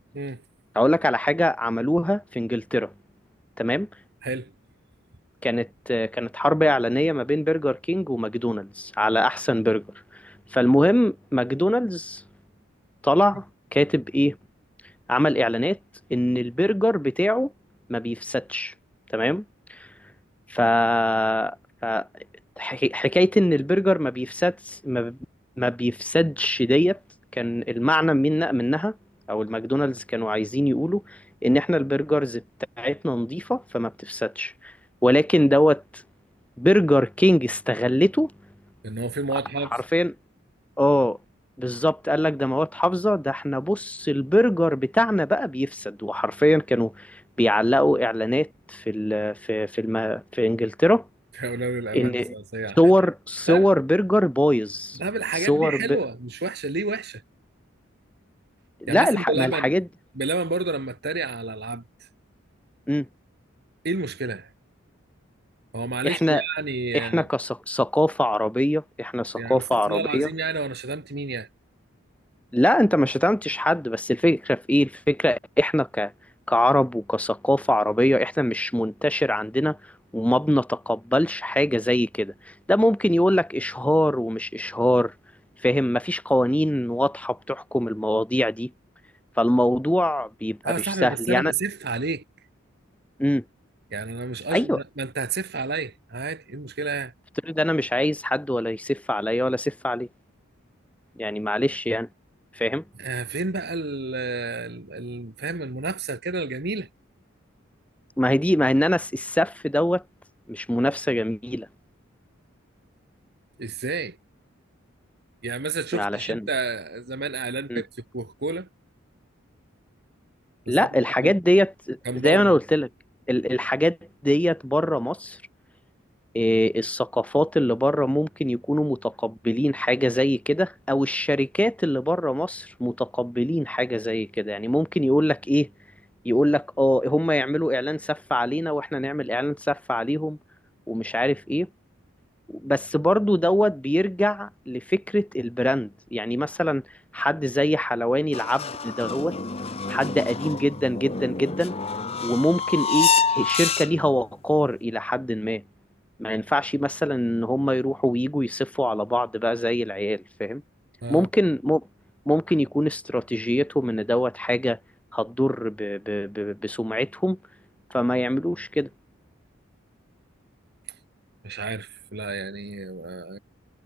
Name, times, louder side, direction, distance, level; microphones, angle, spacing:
voice 1, 0.7-2.9 3.6-3.9 5.4-9.8 10.2-12.2 13.0-13.4 13.7-14.4 15.1-15.8 16.1-17.5 17.9-18.7 19.1-19.4 19.7-19.8 20.5-21.6 21.8-22.1 22.6-25.2 25.6-27.0 27.3-28.9 29.3-32.4 32.8-34.7 35.0-36.0 36.6-38.3 39.7-40.1 40.8-41.2 41.6-51.0 51.9-52.3 52.8-55.0 55.3-56.0 58.8-59.8 62.9-63.1 66.0-66.4 66.9-70.3 72.5-76.1 76.5-79.8 80.1-85.1 85.6-88.7 89.4-91.5 93.2-93.4 94.5-94.8 97.5-100.1 101.2-102.1 102.6-102.8 108.2-110.0 110.5-111.7 115.9-116.5 117.7-117.8 120.7-122.9 123.3-124.0 124.2-125.4 126.3-135.7 136.2-140.4 140.9-141.7 142.5-146.8 147.1-149.3 149.9-151.7 152.2-155.6 156.2-160.6 161.1-161.8 162.3-164.8 165.1-167.4 167.9-168.9, equal, 5° left, 1.3 m, -23 dB
voice 2, 38.8-39.7 51.4-52.8 53.5-53.7 55.0-57.2 58.9-59.7 60.2-61.8 63.8-64.5 65.7-67.3 69.3-71.5 90.6-92.2 93.9-97.1 103.0-106.9 113.6-114.2 115.4-117.9 118.1-118.7 120.7-120.8 121.2-121.3 122.1-122.5 161.0-161.3 171.4-173.4, right 3 dB, 50° right, 1.8 m, -29 dB
sound 1, 148.3-154.2, left 5 dB, 30° left, 1.2 m, -26 dB
head